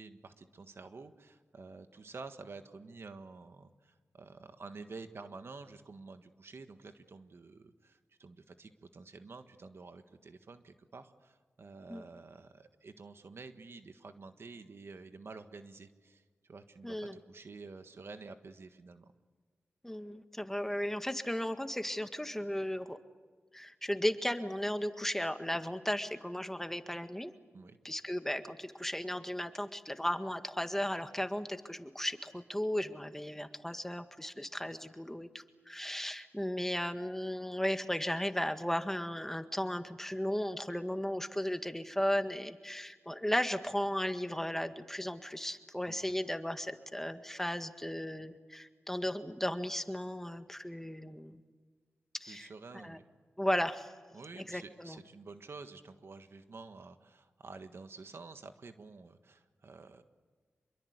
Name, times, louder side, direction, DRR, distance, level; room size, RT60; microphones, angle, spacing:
voice 1, 0.0-19.1 27.5-27.8 45.9-46.1 52.2-53.0 54.1-60.0, right 4 dB, 65° right, 8 dB, 1.6 m, -50 dB
voice 2, 16.8-17.2 19.8-23.0 23.5-27.3 27.8-51.4 52.2-53.0 53.4-53.9 54.3-55.0, equal, 5° left, 8 dB, 1.8 m, -35 dB
26.0 x 22.5 x 8.2 m, 1.4 s
cardioid pair, 50°, 5 cm